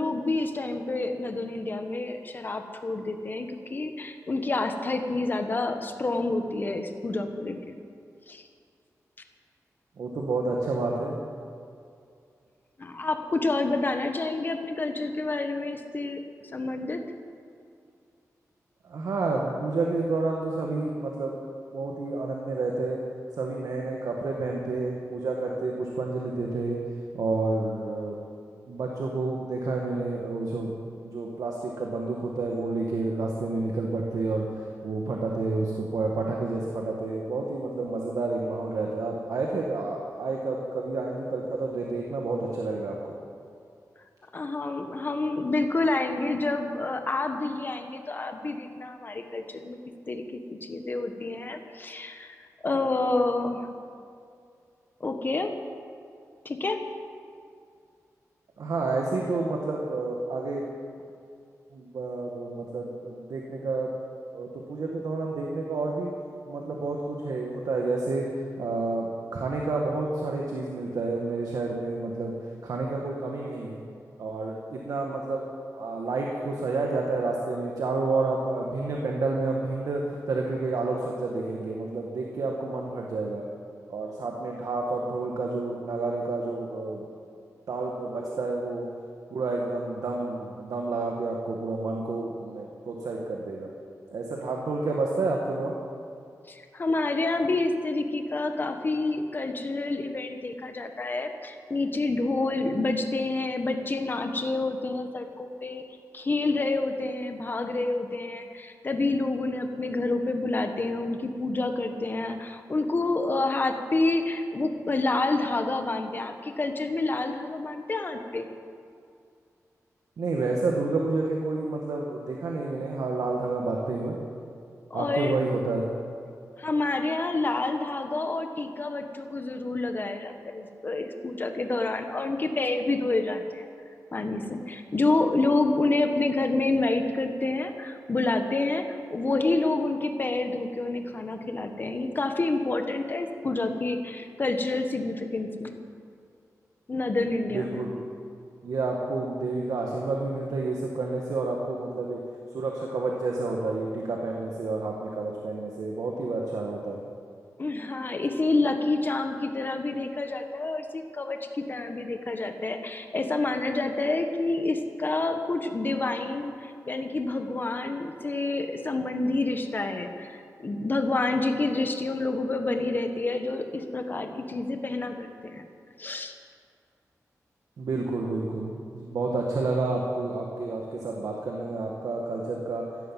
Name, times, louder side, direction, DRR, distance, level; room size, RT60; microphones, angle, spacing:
voice 1, 0.0-7.7 8.3-8.4 12.8-16.2 16.5-17.0 44.3-49.8 50.1-52.4 52.6-53.7 55.0-55.5 56.4-56.8 96.5-105.8 106.1-118.5 124.9-125.4 126.6-133.7 134.1-145.8 146.9-147.9 157.6-175.6 176.0-176.3, left 2 dB, 35° left, 6 dB, 1.3 m, -28 dB
voice 2, 10.0-11.2 18.8-21.3 21.7-23.0 23.4-26.8 27.1-28.2 28.7-30.7 31.0-34.5 34.8-43.2 58.6-60.7 61.7-63.9 64.3-66.1 66.5-68.3 68.6-72.3 72.6-73.8 74.2-75.4 75.7-83.5 83.9-87.0 87.7-88.9 89.3-93.7 94.1-95.7 120.2-124.2 124.9-125.8 147.5-148.0 148.6-152.2 152.5-157.0 177.8-182.9, right 3 dB, 80° right, 0 dB, 1.7 m, -29 dB
16.0 x 11.0 x 7.5 m, 2.3 s
wide cardioid pair, 145°, 6 cm